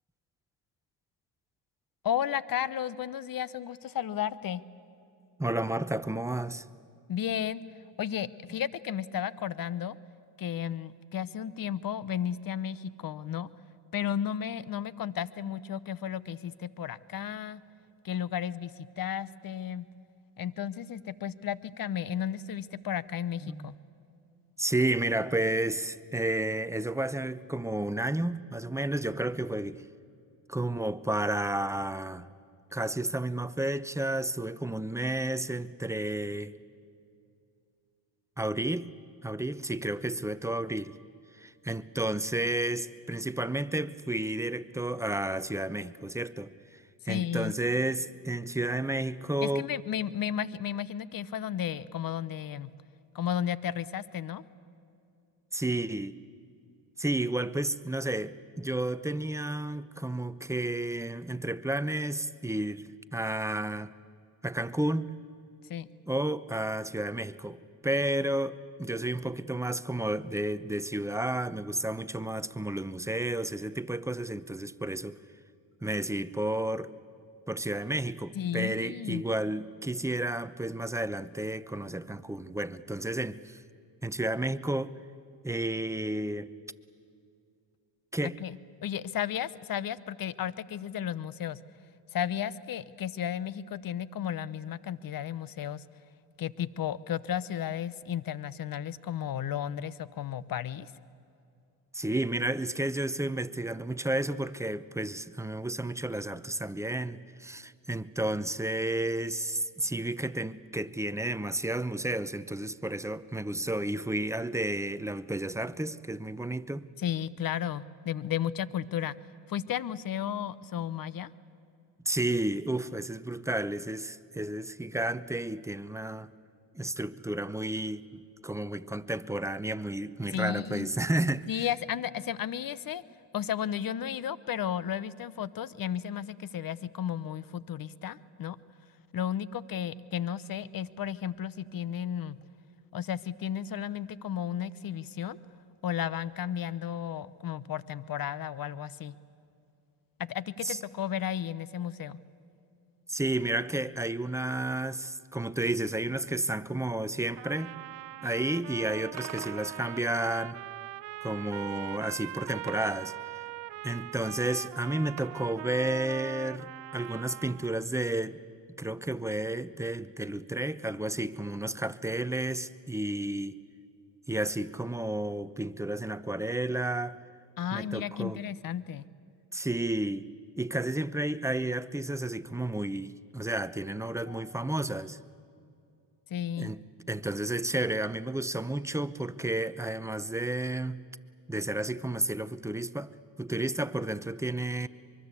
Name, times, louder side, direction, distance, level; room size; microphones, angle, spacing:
voice 1, 2.0-4.6 7.1-7.6 8.0-10.0 10.4-13.5 13.9-17.6 18.0-19.9 20.4-23.7 47.0-47.5 49.4-52.7 53.1-54.4 65.7-65.9 78.3-79.2 88.4-91.6 92.1-95.8 96.4-100.9 117.0-119.2 119.5-121.3 130.3-130.9 131.5-133.0 133.3-138.6 139.1-142.4 142.9-145.4 145.8-149.2 150.2-152.2 177.6-179.0 184.2-184.5 186.3-186.7, left 10 dB, 50° left, 1.0 m, -33 dB
voice 2, 5.4-6.6 23.4-23.7 24.6-29.9 30.5-32.3 32.7-36.5 38.4-38.9 39.2-41.0 41.3-49.7 55.5-56.2 57.0-63.9 64.4-65.1 66.1-75.2 75.8-76.9 77.5-83.6 84.0-84.9 85.4-86.5 88.1-88.4 101.9-116.9 122.0-126.3 126.7-131.7 150.6-150.8 153.1-157.8 158.2-160.6 161.2-163.1 163.8-168.4 168.8-173.6 174.3-177.2 177.7-178.4 179.5-185.2 186.6-186.8 187.1-191.0 191.5-193.1 193.4-194.9, right 1 dB, 5° right, 0.8 m, -32 dB
Trumpet, 157.4-167.8, right 18 dB, 70° right, 0.7 m, -41 dB
sound 1, 159.2-160.5 162.7-163.9 165.2-166.3, right 7 dB, 35° right, 1.6 m, -48 dB
24.0 x 23.5 x 8.4 m
supercardioid pair, 80°, 45 cm